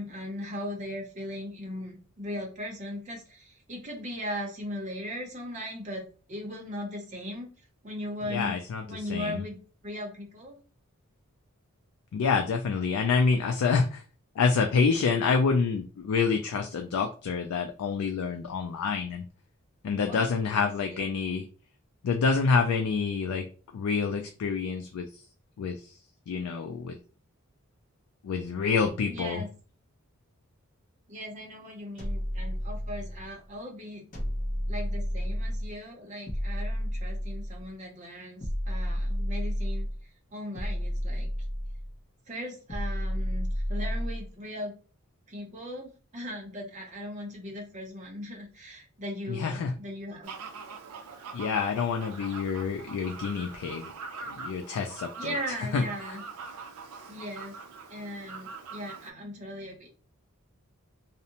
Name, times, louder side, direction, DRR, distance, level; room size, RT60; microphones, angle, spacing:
voice 1, 0.0-7.5 7.8-8.6 8.9-9.6 9.8-10.6 20.1-20.6 29.1-29.5 31.1-34.0 34.7-38.4 38.7-39.9 40.3-41.3 42.3-44.7 45.3-50.3 55.2-56.2 57.1-57.6 57.9-59.9, equal, 30° right, 0 dB, 0.6 m, -38 dB
voice 2, 8.3-9.4 12.1-14.0 14.4-19.2 19.8-21.5 22.0-23.5 23.7-25.3 25.6-26.0 26.3-27.0 28.2-29.5 49.3-49.7 51.3-53.9 54.2-56.2, left 5 dB, 80° left, 4 dB, 0.3 m, -27 dB
sound 1, 32.0-33.3 34.1-35.8 36.3-37.7 38.4-40.0 40.5-41.9 42.7-44.3, equal, 35° left, 0.7 m, -31 dB
Fowl, 50.2-59.1, right 4 dB, 85° right, 0.4 m, -43 dB
2.6 x 2.0 x 2.8 m, 0.38 s
head